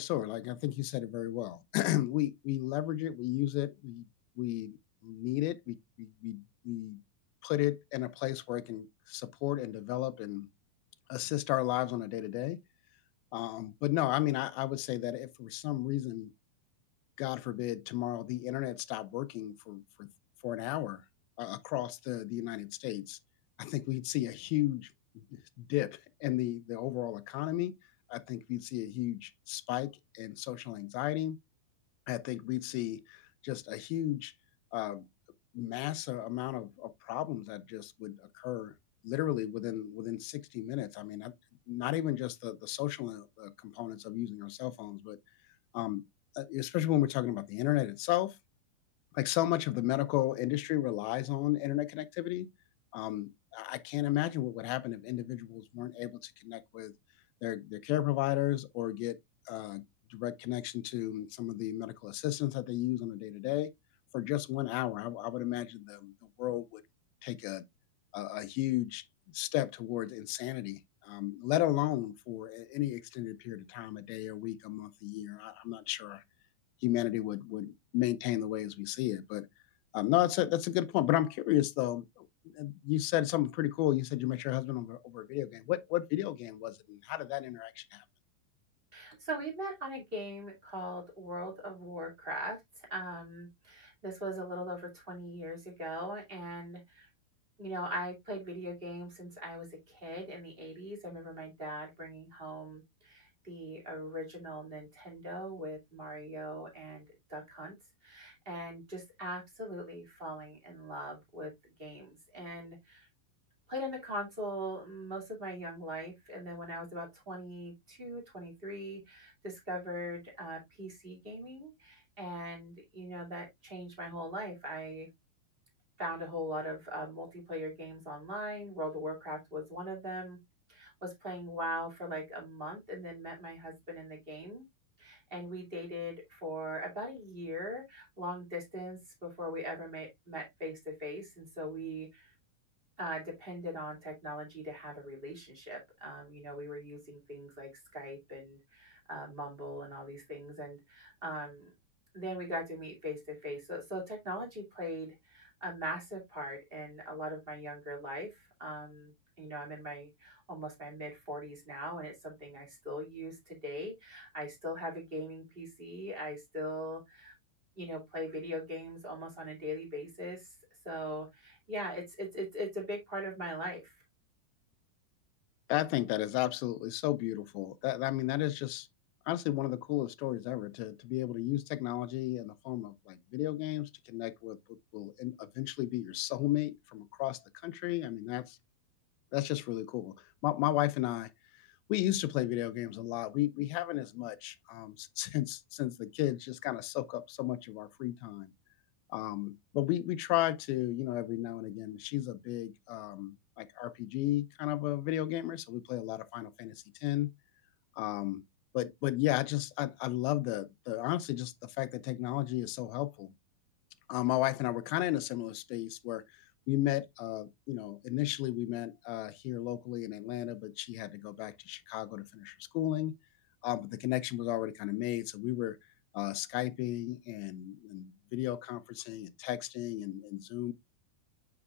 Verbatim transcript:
Sure, like I think you said it very well. we we leverage it, we use it, we we need it, we we we, we put it in a place where it can support and develop and assist our lives on a day to day. Um, But no, I mean, I, I would say that if for some reason, God forbid, tomorrow the internet stopped working for for for an hour uh, across the the United States, I think we'd see a huge dip in the the overall economy. I think we'd see a huge spike in social anxiety. I think we'd see just a huge uh, mass uh, amount of, of problems that just would occur literally within within sixty minutes. I mean, I, not even just the the social uh, components of using our cell phones, but um, uh, especially when we're talking about the internet itself, like so much of the medical industry relies on internet connectivity. Um, I I can't imagine what would happen if individuals weren't able to connect with their, their care providers or get uh, direct connection to some of the medical assistance that they use on a day to day for just one hour. I, I would imagine the, the world would take a, a, a huge step towards insanity, um, let alone for a- any extended period of time, a day, a week, a month, a year. I, I'm not sure humanity would, would maintain the way as we see it. But um, no, that's a, that's a good point. But I'm curious though. And you said something pretty cool. You said you met your husband over, over a video game. What what video game was it, and how did that interaction happen? So we met on a game called World of Warcraft. Um, this was a little over twenty years ago, and you know, I played video games since I was a kid in the eighties. I remember my dad bringing home the original Nintendo with Mario and Duck Hunt, and just absolutely falling in love with games. And played on the console most of my young life. And then when I was about twenty-two, twenty-three, discovered uh, P C gaming. And, you know, that changed my whole life. I found a whole lot of uh, multiplayer games online. World of Warcraft was one of them. Was playing WoW for like a month and then met my husband in the game. And we dated for about a year, long distance, before we ever met, met face to face. And so we uh, depended on technology to have a relationship. Um, you know, we were using things like Skype and uh, Mumble and all these things. And um, then we got to meet face to face. So, so technology played a massive part in a lot of my younger life. Um, you know, I'm in my almost my mid forties now, and it's something I still use today. I still have a gaming P C. I still, you know, play video games almost on a daily basis. So yeah, it's it's it's it's a big part of my life. I think that is absolutely so beautiful. That I mean, that is just honestly one of the coolest stories ever. To to be able to use technology in the form of like video games to connect with what will en- eventually be your soulmate from across the country. I mean, that's that's just really cool. My my wife and I, we used to play video games a lot. We we haven't as much um, since since the kids just kind of soak up so much of our free time. Um, but we we try to, you know, every now and again. She's a big um, like R P G kind of a video gamer, so we play a lot of Final Fantasy X. Um, but but yeah, I just I, I love the the honestly just the fact that technology is so helpful. Um, my wife and I were kind of in a similar space where we met. Uh, you know, initially we met uh, here locally in Atlanta, but she had to go back to Chicago to finish her schooling. Uh, but the connection was already kind of made, so we were uh, Skyping and, and video conferencing and texting and, and Zoom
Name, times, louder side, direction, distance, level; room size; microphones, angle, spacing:
voice 1, 0.0-4.1 4.4-4.8 5.0-7.0 7.4-10.5 11.1-12.6 13.3-16.3 17.2-20.1 20.4-21.1 21.4-23.2 23.6-27.7 28.1-31.4 32.1-34.3 34.7-35.1 35.5-38.7 39.0-41.3 41.7-45.2 45.7-46.1 46.3-48.4 49.1-52.5 52.9-56.9 57.4-59.2 59.5-63.7 64.1-66.8 67.2-67.7 68.1-69.0 69.3-76.2 76.8-79.5 79.9-88.0 175.7-178.9 179.3-188.6 189.3-190.1 190.4-191.3 191.9-198.5 199.1-206.8 207.0-207.3 208.0-208.4 208.7-213.3 214.1-223.1 223.6-225.8 226.1-230.7, left 15 dB, 85° left, 2.4 m, -34 dB
voice 2, 88.9-97.1 97.6-107.8 108.0-111.5 111.8-113.1 113.7-125.1 126.0-130.4 130.7-134.6 135.0-142.3 143.0-151.7 152.1-159.1 159.4-167.3 167.8-170.5 170.8-173.9, equal, 20° right, 2.0 m, -41 dB
7.3 x 5.9 x 2.4 m
omnidirectional pair, 4.2 m